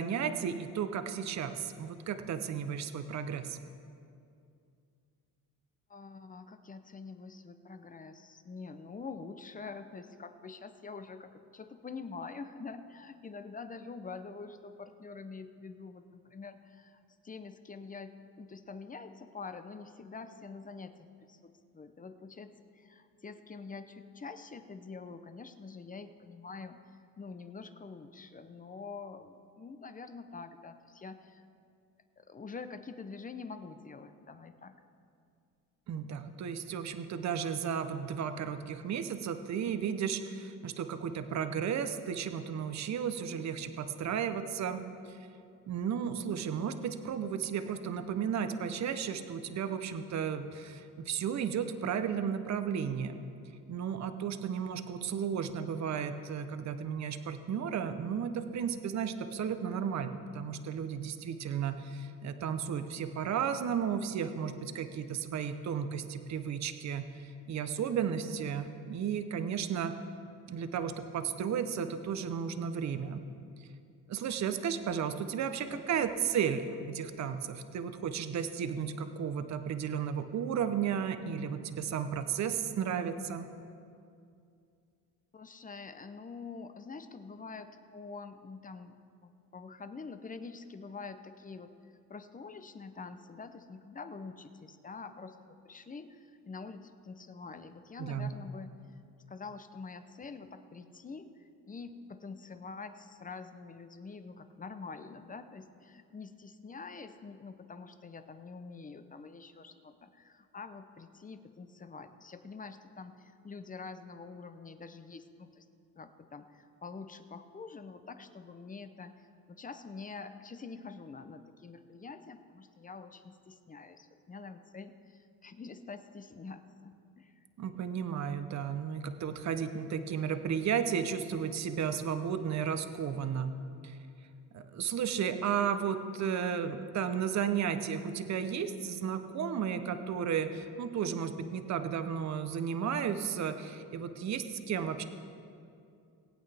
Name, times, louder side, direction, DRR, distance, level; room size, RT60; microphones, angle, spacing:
voice 1, 0.0-3.6 35.9-44.8 45.1-45.2 45.7-53.2 53.7-69.9 70.5-73.2 73.6-73.7 74.1-83.5 98.0-98.3 127.6-133.6 133.8-134.0 134.5-145.0, right 7 dB, 45° right, 9 dB, 0.8 m, -34 dB
voice 2, 5.9-26.8 27.2-31.4 32.2-34.8 75.7-75.8 76.2-76.3 85.3-89.0 89.2-98.8 99.3-115.7 116.0-119.1 119.5-127.4, left 4 dB, 20° left, 10 dB, 0.7 m, -46 dB
22.0 x 8.7 x 3.4 m, 2.4 s
cardioid pair, 105°, 38 cm